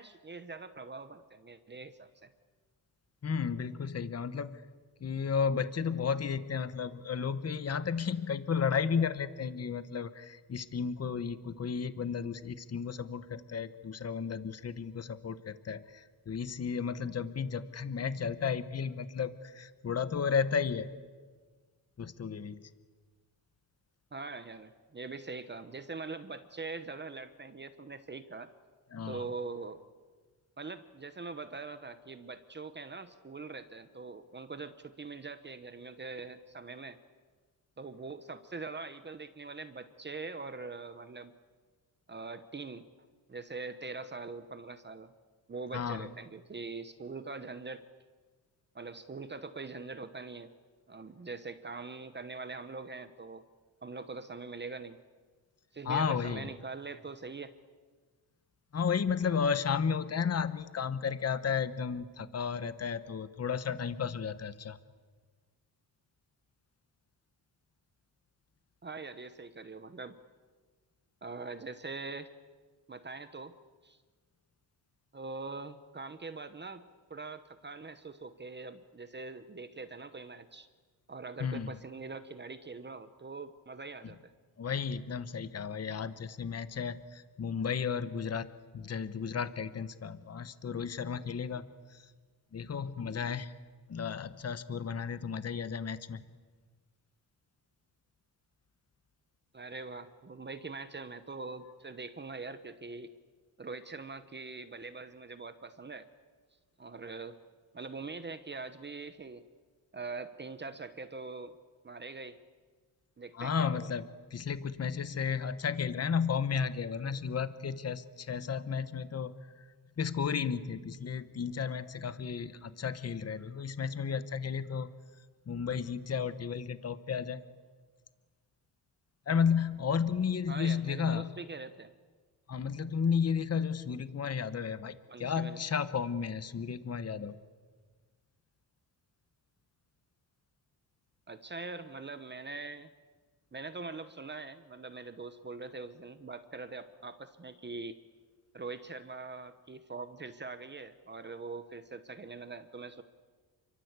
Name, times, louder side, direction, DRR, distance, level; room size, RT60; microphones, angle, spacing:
voice 1, 0.0-2.3 24.1-28.5 29.1-29.8 30.6-37.0 37.8-41.3 42.1-42.9 43.3-45.1 45.5-47.8 48.7-50.5 50.9-53.4 53.8-55.0 55.7-57.5 68.8-70.2 71.2-72.3 72.9-73.5 73.8-74.0 75.1-76.8 77.1-80.7 81.1-84.3 99.5-103.1 103.6-106.1 106.8-107.4 107.7-109.4 109.9-111.5 111.8-112.4 113.2-113.9 130.5-131.9 135.1-135.6 141.3-142.9 143.5-148.0 148.5-153.0, right 3 dB, 25° right, 11 dB, 1.0 m, -43 dB
voice 2, 3.2-4.6 5.0-20.9 22.0-22.6 28.9-29.2 45.7-46.1 55.8-56.5 58.7-64.8 81.4-81.8 84.6-92.0 92.5-93.5 93.9-96.2 113.3-119.3 120.0-124.9 125.5-127.4 129.3-131.3 132.5-137.4, left 6 dB, 35° left, 13 dB, 1.0 m, -33 dB
29.0 x 23.5 x 8.2 m, 1.5 s
wide cardioid pair, 175°, 41 cm